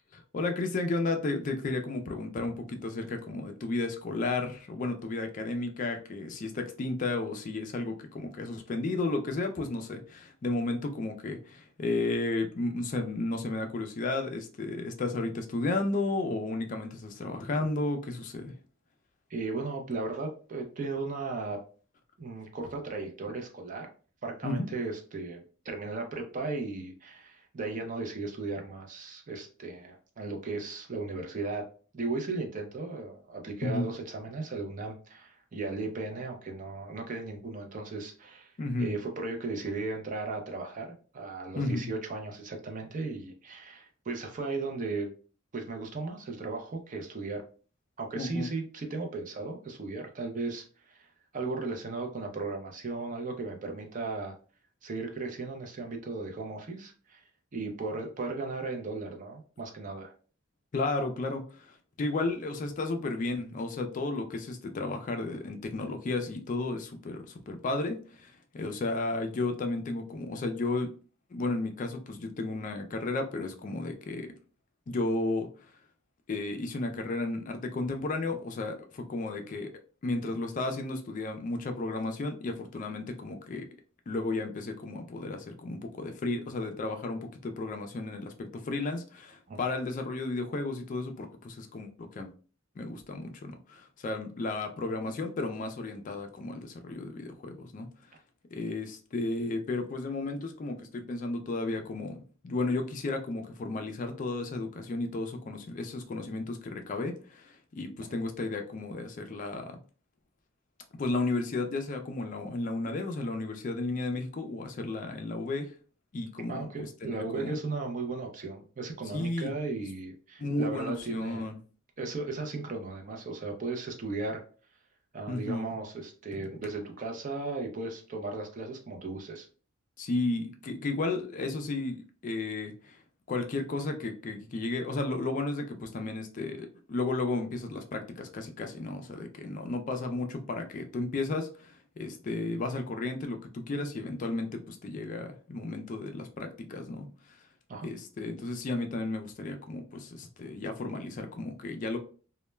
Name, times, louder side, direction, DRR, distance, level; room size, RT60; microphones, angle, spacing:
voice 1, 0.1-18.5 24.4-24.7 33.6-33.9 38.6-38.9 41.6-41.9 48.2-48.5 60.7-70.9 71.3-74.3 74.9-75.5 76.3-79.7 80.0-83.6 84.1-92.3 92.8-97.9 98.5-102.2 102.4-109.8 110.9-115.7 116.1-117.5 119.1-119.5 120.4-121.5 125.3-125.7 130.0-133.0 133.3-147.4 147.8-152.0, left 2 dB, 40° left, 5 dB, 0.3 m, -33 dB
voice 2, 19.3-21.6 22.2-23.9 24.2-31.6 31.9-38.5 38.8-45.1 45.5-47.4 48.0-54.3 54.8-57.2 57.5-60.1 89.5-89.6 116.5-121.5 122.0-124.4 125.1-129.5 147.7-147.9, right 3 dB, 40° right, 3 dB, 0.4 m, -36 dB
2.1 x 2.1 x 3.1 m, 0.39 s
head